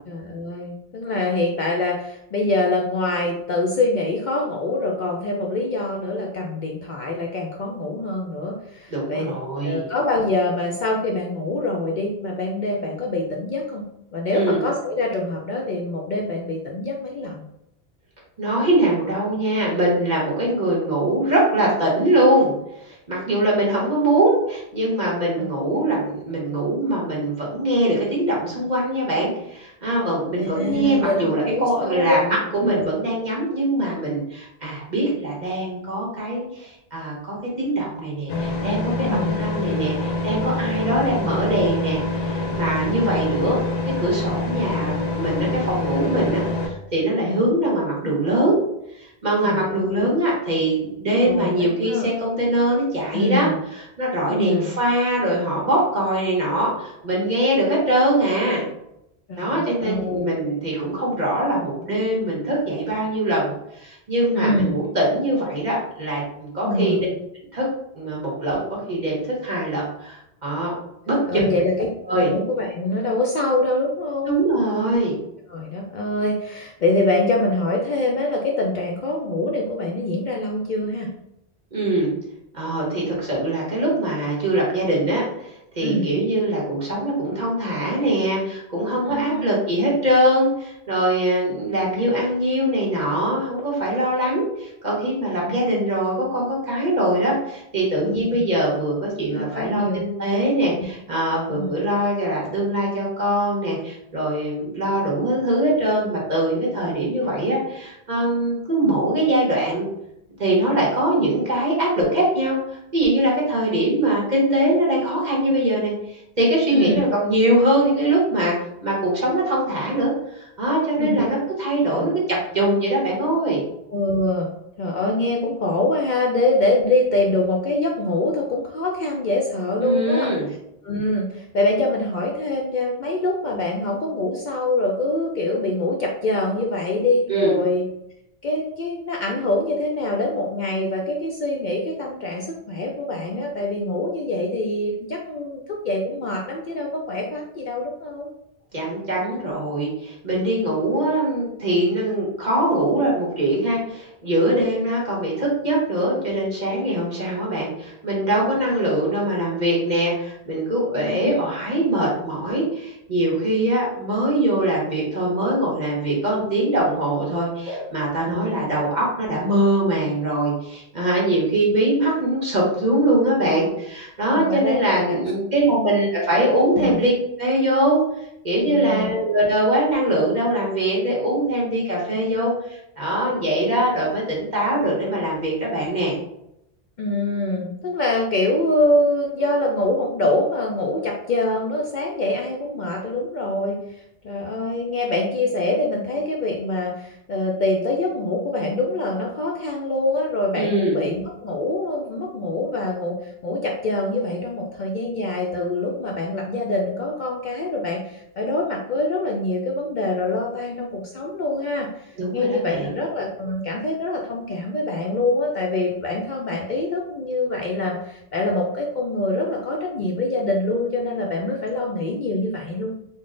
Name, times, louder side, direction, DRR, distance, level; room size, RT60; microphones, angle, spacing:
voice 1, 0.0-9.3 9.6-13.8 14.1-17.4 25.4-25.5 30.4-32.2 32.5-32.9 39.0-39.4 47.2-47.4 49.4-50.1 51.2-52.1 53.1-53.6 54.3-54.7 59.3-60.2 64.3-64.7 66.6-67.0 71.2-71.7 72.2-74.4 75.5-81.1 85.8-86.1 89.0-89.5 95.4-95.5 98.0-98.4 99.3-100.0 101.5-101.7 116.7-117.0 121.0-121.3 121.9-122.1 123.9-124.5 124.8-130.3 130.8-137.8 138.4-148.3 160.9-161.4 168.3-168.6 174.3-175.2 176.7-177.0 178.6-179.1 187.0-193.8 194.2-222.9, left 2 dB, 60° left, -1 dB, 0.5 m, -24 dB
voice 2, 8.9-9.9 14.3-14.6 18.4-22.5 22.8-43.6 43.8-48.6 48.9-53.5 54.0-58.6 59.4-67.1 67.5-67.6 67.9-70.8 71.1-71.5 72.1-72.3 74.2-75.2 81.7-82.1 82.5-109.9 110.4-123.7 129.8-130.4 137.3-137.6 148.7-177.1 177.4-186.2 200.5-201.0 212.2-212.9, right 1 dB, 45° right, -4 dB, 1.3 m, -22 dB
sound 1, 38.3-46.7, left 2 dB, 85° left, 0.9 m, -26 dB
3.8 x 2.1 x 3.7 m, 0.81 s
omnidirectional pair, 1.1 m